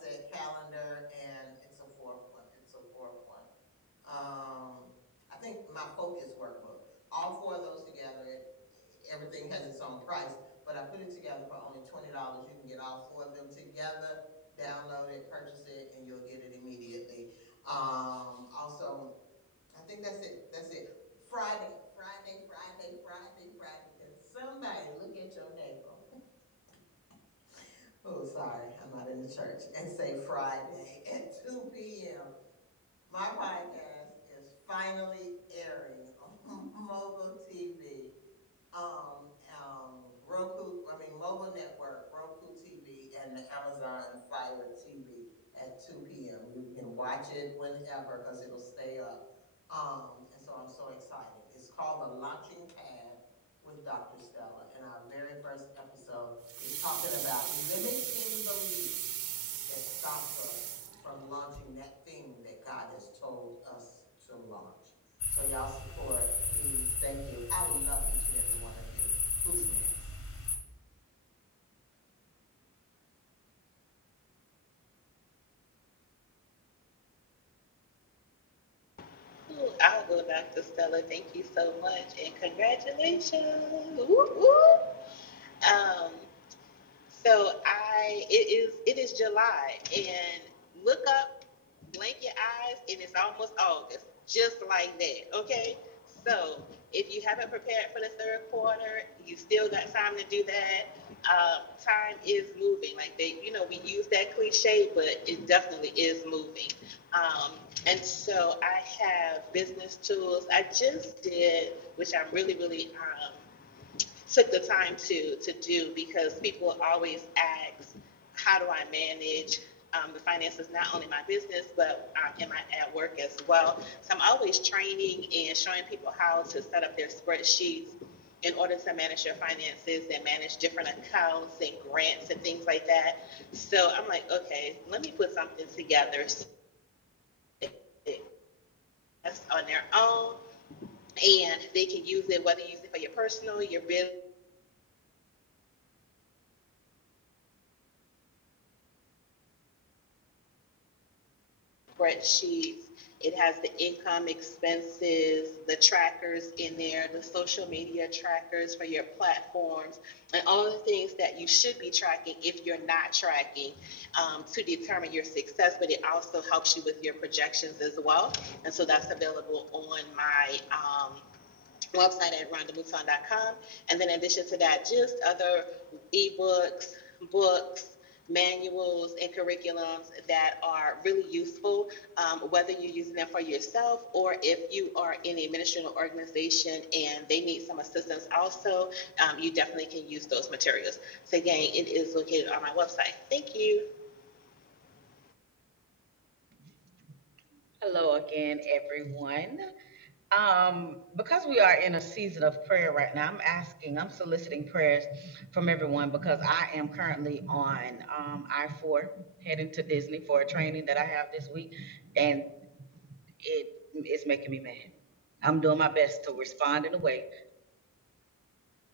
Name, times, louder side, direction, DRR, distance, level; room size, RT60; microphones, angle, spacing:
voice 1, 0.0-3.4 4.0-4.9 5.3-6.8 7.1-8.4 8.7-10.3 10.6-14.1 14.5-19.1 19.7-20.9 21.2-26.0 27.5-32.3 33.1-38.1 38.7-45.2 45.5-49.2 49.7-53.2 53.6-56.3 56.6-59.0 59.7-60.5 61.0-64.7 65.3-69.0 69.4-70.1, left 1 dB, 90° left, -2 dB, 5.6 m, -42 dB
sound 1, 56.5-61.3 61.5-61.6, right 13 dB, 85° right, 1.4 m, -37 dB
sound 2, 65.2-70.5, left 4 dB, 70° left, 4.7 m, -33 dB
voice 2, 79.0-86.3 87.2-90.5 90.7-91.3 91.9-94.0 94.3-95.8 96.2-113.5 113.8-118.1 118.3-128.1 128.4-136.4 137.6-137.7 138.1-138.3 139.2-140.4 140.7-144.1 152.0-171.2 171.8-175.6 176.1-177.0 177.3-177.9 178.3-193.8, left 6 dB, 40° left, 14 dB, 0.5 m, -29 dB
voice 3, 197.8-199.7 200.3-209.1 209.4-212.4 213.4-213.6 213.9-214.8 215.4-217.2, right 5 dB, 45° right, 12 dB, 0.6 m, -29 dB
14.5 x 6.3 x 6.5 m, 0.88 s
head